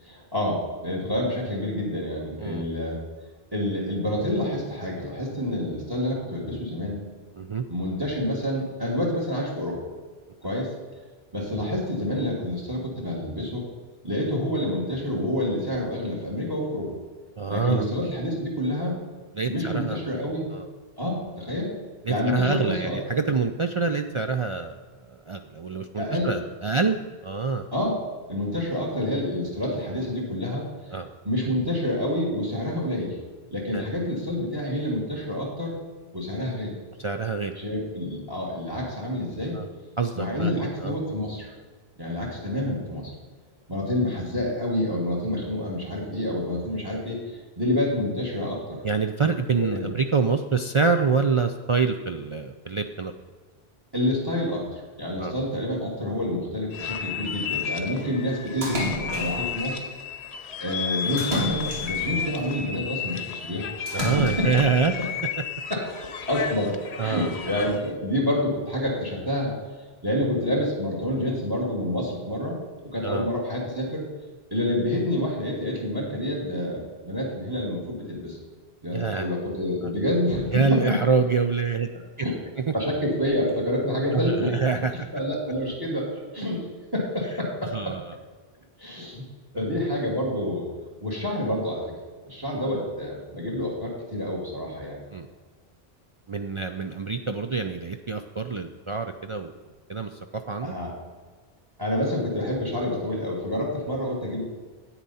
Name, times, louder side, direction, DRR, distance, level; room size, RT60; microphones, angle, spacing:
voice 1, 0.0-3.0 3.5-7.0 7.7-9.8 10.4-10.7 11.3-13.6 14.0-16.9 17.5-19.0 19.5-20.5 21.0-21.7 22.1-23.0 26.0-26.2 27.7-28.0 28.3-30.9 31.2-33.2 33.5-35.7 36.1-36.7 37.6-39.6 40.2-41.5 42.0-43.1 43.7-48.8 49.6-49.9 53.9-59.8 60.6-64.7 65.0-65.1 65.7-65.8 66.3-66.7 67.0-69.5 70.0-72.6 72.9-74.1 74.5-78.4 78.8-81.0 82.2-82.4 82.7-84.5 85.1-86.1 86.3-86.7 86.9-87.9 88.8-89.3 89.6-90.7 91.0-91.9 92.3-95.0 100.6-100.9 101.8-104.4, left 1 dB, 20° right, -1 dB, 1.9 m, -28 dB
voice 2, 17.4-17.9 19.4-20.0 20.5-20.7 22.1-24.8 25.1-27.0 27.2-27.6 30.9-31.1 33.7-33.9 37.0-37.6 39.5-39.7 40.0-41.0 48.8-53.1 55.2-55.3 58.0-58.2 63.9-64.9 67.0-67.3 73.0-73.3 78.9-79.3 80.5-81.9 84.1-85.1 87.7-88.0 95.1-95.3 96.3-99.5 99.9-100.7, right 5 dB, 50° right, 6 dB, 0.4 m, -26 dB
sound 1, 56.7-67.9, left 7 dB, 90° left, 1.1 m, -33 dB
Splash splatter, 58.6-59.6 61.2-62.2 63.9-64.7, equal, 75° right, 2.4 m, -30 dB
10.0 x 8.8 x 4.2 m, 1.4 s
omnidirectional pair, 1.1 m